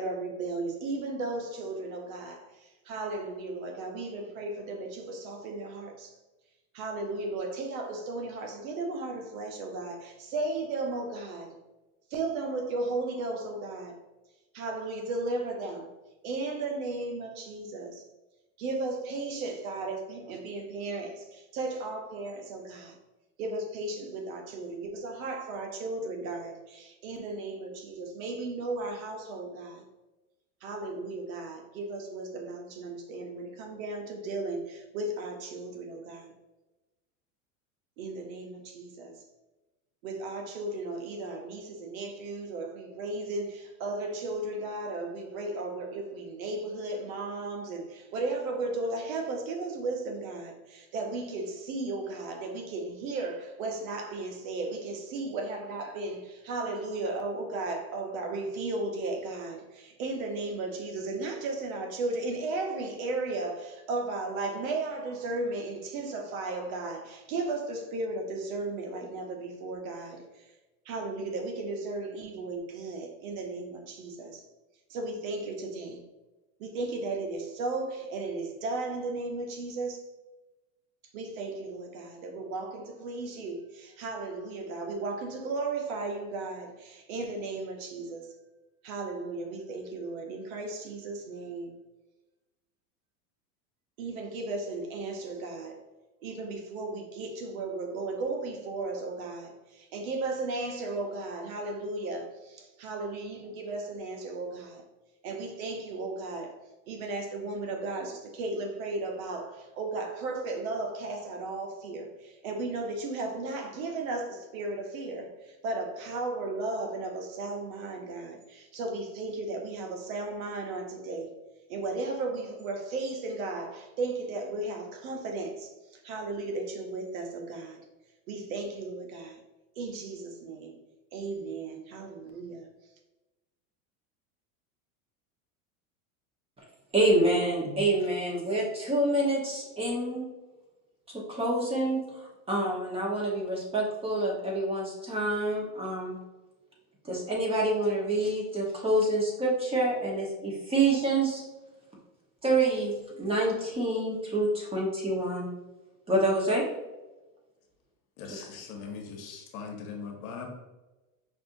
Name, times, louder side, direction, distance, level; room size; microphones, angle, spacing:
voice 1, 0.0-6.1 6.7-11.6 12.1-14.0 14.5-15.9 16.2-18.0 18.6-23.0 23.4-29.8 30.6-36.3 38.0-39.2 40.0-70.2 70.9-74.4 74.9-76.0 76.6-80.0 81.1-88.3 88.8-91.7 94.0-95.8 96.2-104.8 105.2-106.6 106.9-121.4 121.7-127.8 128.3-129.4 129.8-130.8 131.1-132.7, right 2 dB, 75° right, 0.9 m, -35 dB
voice 2, 136.9-140.2 141.3-146.2 147.0-151.4 152.4-155.5 156.1-156.6 158.3-158.4, right 2 dB, 15° right, 1.1 m, -27 dB
voice 3, 158.2-160.5, left 5 dB, 80° left, 1.1 m, -40 dB
5.4 x 2.6 x 2.6 m
supercardioid pair, 130°, 42 cm